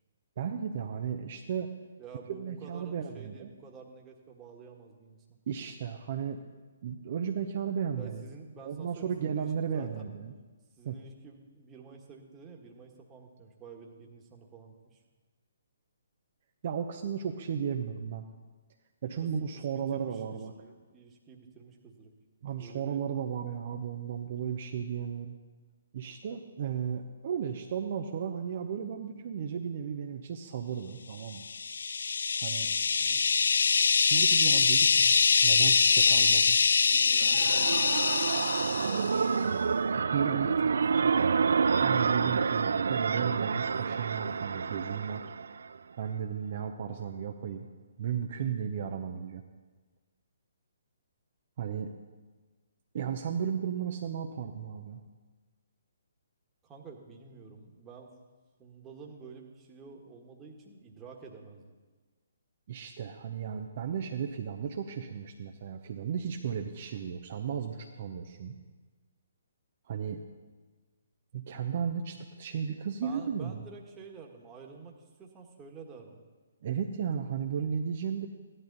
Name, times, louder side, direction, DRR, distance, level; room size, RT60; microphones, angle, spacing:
voice 1, 0.4-1.7 2.3-3.5 5.5-6.4 6.8-8.2 8.6-10.3 10.8-11.0 16.6-18.2 19.0-20.5 22.4-25.3 25.9-31.5 32.4-32.7 34.1-35.2 35.4-36.6 40.1-40.5 41.0-41.2 41.8-45.2 46.0-47.7 48.0-49.4 51.6-51.9 52.9-55.0 62.7-68.6 69.9-70.2 71.3-73.6 76.6-78.3, right 7 dB, 50° right, 4 dB, 0.8 m, -34 dB
voice 2, 2.0-5.4 8.0-10.1 10.8-15.0 19.2-22.1 22.6-23.0 33.0-33.4 38.8-39.7 40.3-41.6 56.6-58.1 58.6-61.7 73.0-76.2, right 5 dB, 20° right, 1 dB, 1.6 m, -50 dB
sound 1, 31.4-39.2, left 5 dB, 70° left, 0.3 m, -24 dB
sound 2, 36.9-45.8, right 5 dB, 65° right, 0.3 m, -28 dB
15.0 x 11.0 x 4.1 m, 1.4 s
figure-of-eight pair, 135°, 0 cm